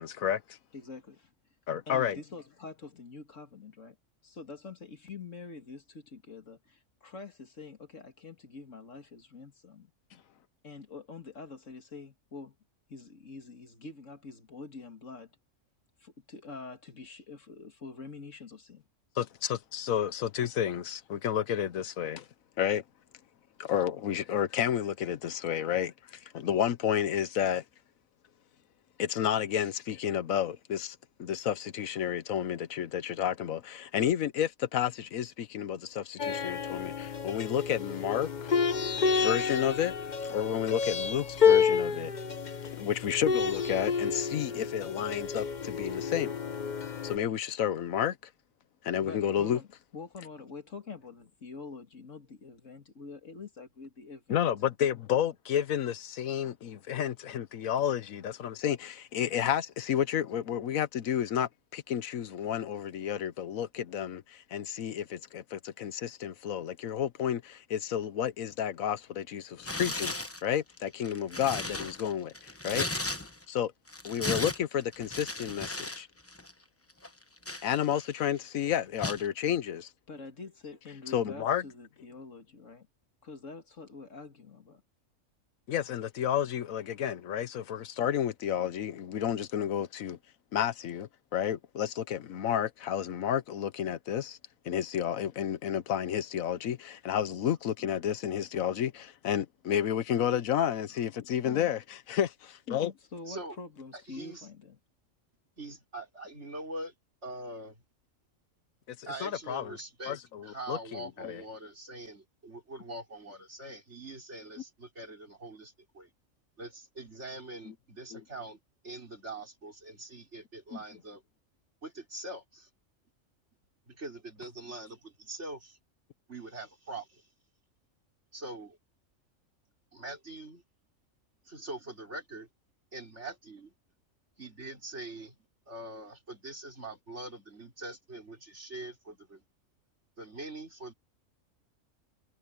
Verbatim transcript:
That's correct. Exactly. All right. All right. This was part of the new covenant, right? So that's what I'm saying. If you marry these two together, Christ is saying, okay, I came to give my life as ransom. And on the other side, he's saying, well, he's, he's, he's giving up his body and blood for, to, uh, to be sh- for, for reminiscence of sin. So, so, so, so two things. We can look at it this way, right? Or we should, or can we look at it this way, right? The one point is that it's not, again, speaking about this the substitutionary atonement that you're that you're talking about. And even if the passage is speaking about the substitutionary atonement, when we look at Mark's version of it, or when we look at Luke's version of it, which we should go look at and see if it lines up to being the same. So maybe we should start with Mark, and then we can go to Luke. Walk on water. We're talking about the theology, not the event. We are at least agree with the event. No, no, but they're both given the same event and theology. That's what I'm saying. It, it has see what you're. What we have to do is not pick and choose one over the other, but look at them and see if it's if it's a consistent flow. Like your whole point is, so what is that gospel that Jesus was preaching, right? That kingdom of God that he was going with, right? So we were looking for the consistent message. And I'm also trying to see, yeah, are there changes? But I did say in so regards Mark, to the theology, right? Because that's what we're arguing about. Yes, and the theology, like, again, right? So if we're starting with theology, we don't just going to go to Matthew, right? Let's look at Mark. How is Mark looking at this in his theology, in, in applying his theology? And how is Luke looking at this in his theology? And maybe we can go to John and see if it's even there. Right? So what so problems do you find then? He's, I, I, you know what? Uh, it's it's I not a problem. Respect how Walk on Water is saying what Walk on Water is saying. He is saying let's look at it in a holistic way. Let's examine this account in the Gospels and see if it lines up with itself. Because if it doesn't line up with itself, we would have a problem. So Matthew, so for the record, in Matthew, he did say, Uh, for this is my blood of the New Testament, which is shed for the for many for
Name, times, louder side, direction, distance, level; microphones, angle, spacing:
voice 1, 0.0-0.6 1.7-2.2 19.2-22.3 22.6-22.8 23.6-27.6 29.0-38.5 39.1-39.9 40.2-42.1 42.7-46.3 47.0-48.2 48.8-49.6 54.3-70.1 70.4-73.0 73.5-73.7 74.0-76.1 77.6-79.9 81.1-81.6 85.7-90.2 90.5-94.4 94.6-102.9 108.9-109.8 110.1-111.4 117.7-117.8 118.1-118.2 120.7-120.8, left 9 dB, 85° left, 1.3 m, -31 dB
voice 2, 0.7-1.3 1.9-4.0 4.2-9.9 10.6-12.6 12.9-15.3 16.0-18.9 49.0-49.7 49.9-54.5 80.1-82.9 83.2-84.8 101.4-101.7 103.1-104.8, left 4 dB, 70° left, 2.4 m, -46 dB
More Sitar, 36.2-47.2, left 6 dB, 40° left, 0.8 m, -29 dB
Tearing, 69.6-70.4 70.9-73.6 73.9-76.0 76.3-76.5 77.0-78.2 79.0-79.3, left 2 dB, 10° left, 1.0 m, -36 dB
voice 3, 103.3-103.6 104.1-104.5 105.6-106.9 107.2-107.8 109.1-110.2 110.4-116.1 116.6-118.6 118.8-121.2 121.8-122.7 123.9-125.8 126.3-127.2 128.3-128.8 129.9-130.6 131.5-132.5 132.9-133.7 134.4-139.4 140.2-140.9, right 2 dB, 55° right, 5.6 m, -43 dB
omnidirectional pair, 1.4 m